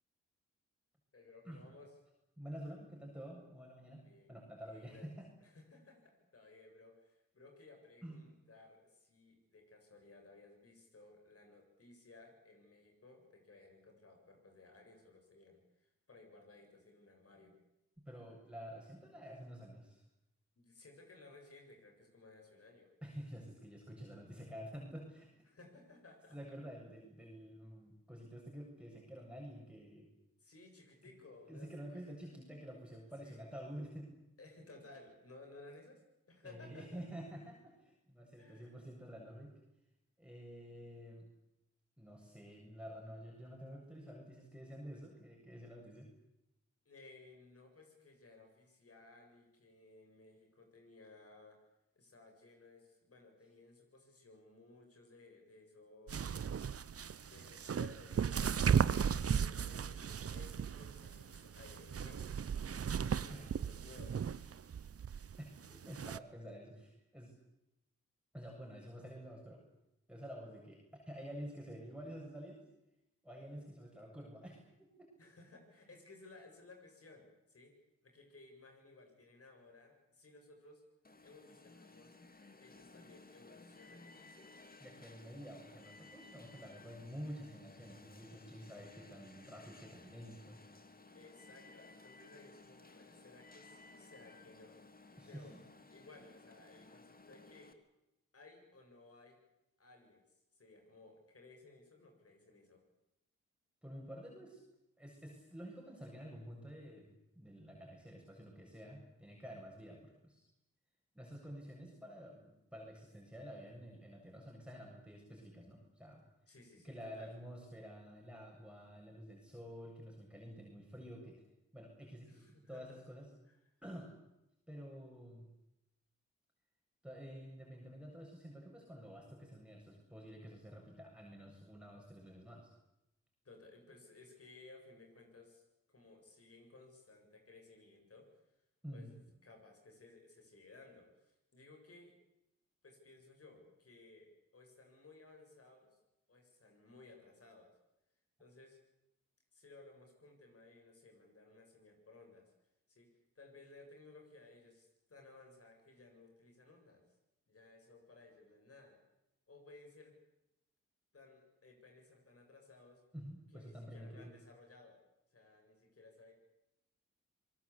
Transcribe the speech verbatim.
Pedro, pero vamos. Buenas, bro. ¿Qué tal todo? Buena mañana. Bien, Bueno, la tarde ya. bien. Está bien, bro. Bro, quería preguntar si de casualidad habías visto la noticia en México de que habían encontrado cuerpos de aliens o los tenían por ahí guardaditos en un armario. Pero la reciente la de hace unos años. Siento que no es reciente, creo que es como de hace un año. Ya sé, es que yo escucho la noticia cada tanto. ¿Se acuerda del, del, del cosito este que, que decía que era un alien? Que, Sí, chiquitico, que decía que unas... era una cosita chiquita que la pusieron, parecía un Sí, ataúd. total. ¿No, no eran esas? Eh, no es cierto, cien por ciento random. Eh, no sé, la verdad, no, yo, yo no tengo actualizado noticias que decían de eso, que, que decía la noticia. Eh, no, pues que ya era oficial y que en México tenía, estaba lleno de, s- bueno, tenía en su posesión muchos de, de esos, de esos cuerpos de, de aliens, alienígenas, y da mucho miedo. Estaba a pensar eso. Es, o sea, bueno, eso va a ser el nuestro. Entonces hablamos de que hay aliens que se ven iguales a esos aliens, o hay aliens que se mezclaron con humanos. Es que esa es la, esa es la cuestión, ¿sí? Porque qué imagen igual tienen ahora, si nosotros evolucionamos, ellos también evolucionan, ¿sí? Ya que en medida, porque nosotros estamos hablando de muchas generaciones, incluso quién sabe qué tan rápido, qué tan lento. Exacto, entonces ahí es como, bueno, ¿será que sí? ¿Será que no? Pero igual, o sea, el concepto de que hay o no hay aliens, sería como, ¿crees en eso o no crees en eso? Por mi parte, pues, es, es lógico pensar que en algún punto de, de la galaxia, del espacio, lo que sea, tiene que haber más vida, porque pues nuestras condiciones para, para la existencia de la vida en, el- en la Tierra son exageradamente específicas, ¿no? O sea, Sí, sí, que sí, la, la total. atmósfera, el agua, la luz del sol, que no es muy caliente ni muy frío, que, bueno, X, todas esas cosas. Pero, to- eh, independientemente de todo eso, siento que pues con lo vasto que es el universo, es posible que eso se repita al menos una, dos, tres veces más. Total, pues es que a fin de cuentas, como sigue en constante crecimiento, pues Mm. capaz que se, se sigue dando. Digo que, pues pienso yo, que o están muy avanzados o están muy atrasados. Entonces, si lo hablamos con un tema de, no sé, mandar una señal por ondas, ¿sí? Tal vez la tecnología de ellos es tan avanzada que ya no utilizan ondas, ya eso para ellos no es nada. O pueden ser tan, eh, pueden estar tan atrasados Ujú, que pues eso ni tan siquiera lo primitivo. han desarrollado. O sea, ni siquiera saben.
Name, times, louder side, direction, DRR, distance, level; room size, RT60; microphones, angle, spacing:
voice 1, 1.1-1.9 4.0-4.3 4.6-5.1 5.4-17.6 20.6-22.9 25.4-26.4 30.4-32.1 33.2-33.4 34.4-36.0 36.3-37.0 38.3-38.7 46.9-51.6 52.0-56.3 57.3-64.9 75.2-77.7 78.0-80.8 81.2-82.2 82.6-84.1 91.1-94.8 95.3-95.6 95.9-97.8 98.3-99.4 99.8-100.2 100.5-102.8 116.5-117.3 122.3-123.0 123.5-123.6 133.4-135.6 135.9-138.3 138.9-142.1 142.8-146.0 146.3-147.7 148.4-148.8 149.5-152.5 152.9-153.1 153.4-157.0 157.5-159.0 159.5-160.1 161.1-163.0 163.5-165.0 165.3-166.3, left 3 dB, 50° left, 4 dB, 7.4 m, -59 dB
voice 2, 2.4-4.0 4.3-5.3 8.0-8.2 18.1-20.0 23.0-25.4 26.3-30.1 31.5-34.1 36.4-39.5 40.2-41.3 42.0-46.1 63.3-63.5 65.4-67.3 68.3-69.6 70.1-72.6 73.2-75.1 84.8-90.6 95.2-95.6 103.8-104.6 105.0-110.5 111.1-116.2 116.8-121.4 121.7-123.3 123.8-124.1 124.7-125.5 127.0-132.7 138.8-139.1 163.1-164.3, equal, 5° right, -2 dB, 7.9 m, -50 dB
sound 1, 56.1-66.2, right 7 dB, 50° right, 0.9 m, -36 dB
Alarm, 81.0-97.7, left 3 dB, 30° left, 2.8 m, -58 dB
25.5 x 19.5 x 8.6 m, 0.88 s
supercardioid pair, 45°, 31 cm